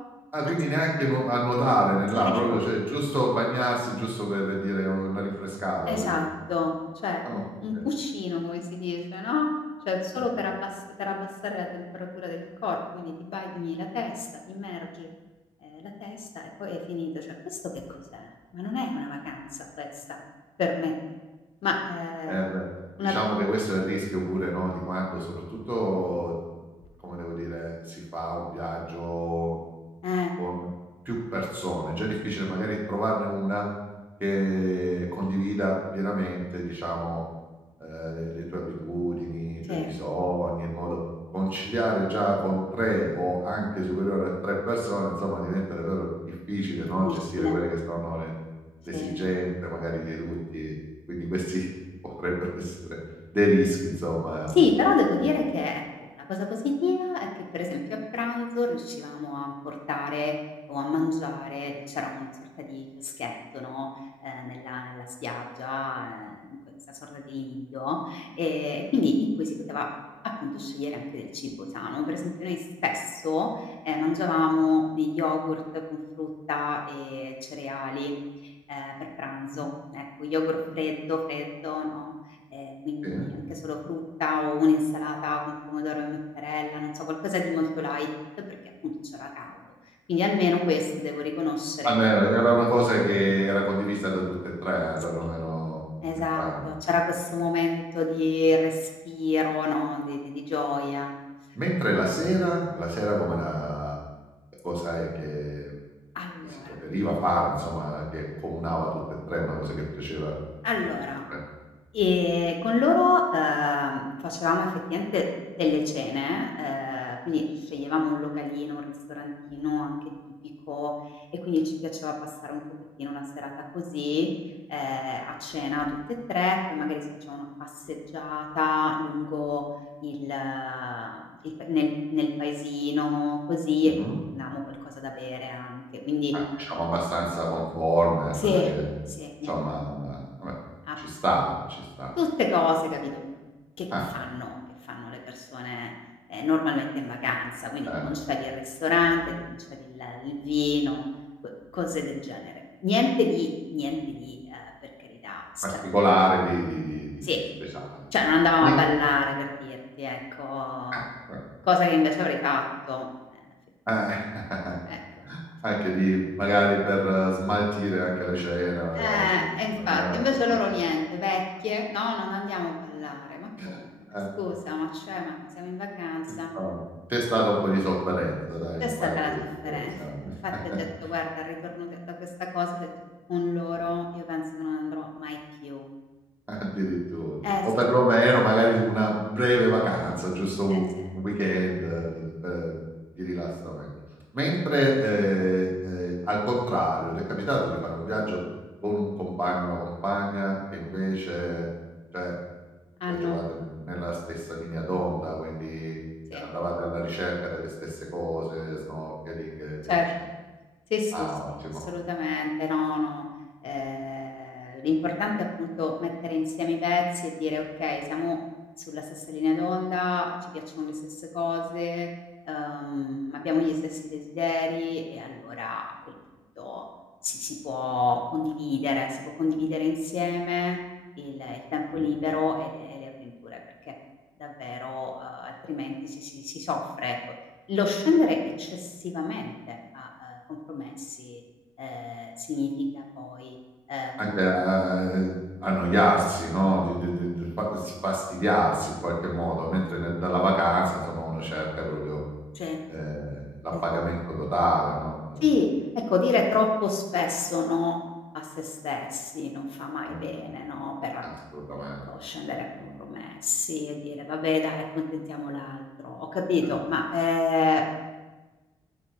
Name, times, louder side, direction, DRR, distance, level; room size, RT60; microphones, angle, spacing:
voice 1, 0.3-6.2 7.2-7.4 22.3-22.6 23.0-25.4 25.7-26.4 27.0-29.6 30.4-30.6 31.1-33.7 34.2-37.2 37.8-41.0 41.3-48.3 48.8-50.8 51.1-51.7 52.0-53.0 53.3-54.5 79.5-79.6 83.0-83.2 91.8-95.8 96.3-96.6 101.5-104.0 104.6-105.7 106.5-108.9 109.3-110.3 111.3-111.4 134.0-134.1 136.3-138.8 139.4-140.5 141.0-142.1 143.9-144.0 147.8-148.0 155.6-157.3 157.8-158.0 158.6-158.8 160.9-161.0 161.3-161.4 163.9-164.7 165.2-169.5 169.8-170.2 173.6-173.7 174.1-174.3 176.3-176.8 177.1-179.4 179.7-180.3 186.5-187.4 187.6-190.9 191.1-192.8 193.2-193.9 194.3-198.4 198.8-201.7 202.1-202.3 203.1-206.0 206.3-209.9 211.1-211.8 244.2-252.2 252.9-255.4 260.0-260.2 261.2-262.0, right 1 dB, 20° right, -3 dB, 1.0 m, -27 dB
voice 2, 2.2-2.6 5.9-6.8 7.0-9.5 9.9-15.1 15.6-19.5 19.8-20.2 20.6-21.0 21.6-22.5 23.0-23.1 30.0-30.3 39.7-39.9 47.0-47.5 48.9-49.2 54.5-55.8 56.2-60.4 60.7-62.3 62.6-63.9 64.2-66.6 66.9-69.9 70.2-78.2 78.4-82.1 82.5-88.1 88.4-88.6 88.8-89.6 90.1-91.9 96.0-101.1 106.2-106.8 110.6-111.3 111.9-115.3 115.6-120.0 120.4-122.6 123.0-124.3 124.7-129.7 130.0-133.9 134.3-136.4 138.4-138.7 139.2-139.5 140.9-141.0 142.2-143.5 143.8-144.6 144.9-145.9 146.3-151.1 151.7-152.5 152.8-155.8 157.2-157.4 158.1-161.1 161.7-163.1 164.9-165.0 168.9-173.9 174.4-176.5 178.8-180.0 180.4-182.9 183.3-185.8 187.4-187.7 190.7-190.8 203.0-203.4 206.3-206.4 209.9-210.1 210.9-211.3 211.9-213.3 213.6-218.4 218.9-222.1 222.5-226.1 226.6-226.9 227.2-230.8 231.2-233.6 233.9-234.0 234.4-237.2 237.7-241.4 241.8-243.6 243.9-244.1 252.6-252.8 253.7-253.8 255.4-258.0 258.3-261.3 262.0-267.9, left 4 dB, 65° left, 4 dB, 0.4 m, -29 dB
3.7 x 2.7 x 2.9 m, 1.2 s
cardioid pair, 65°, 10 cm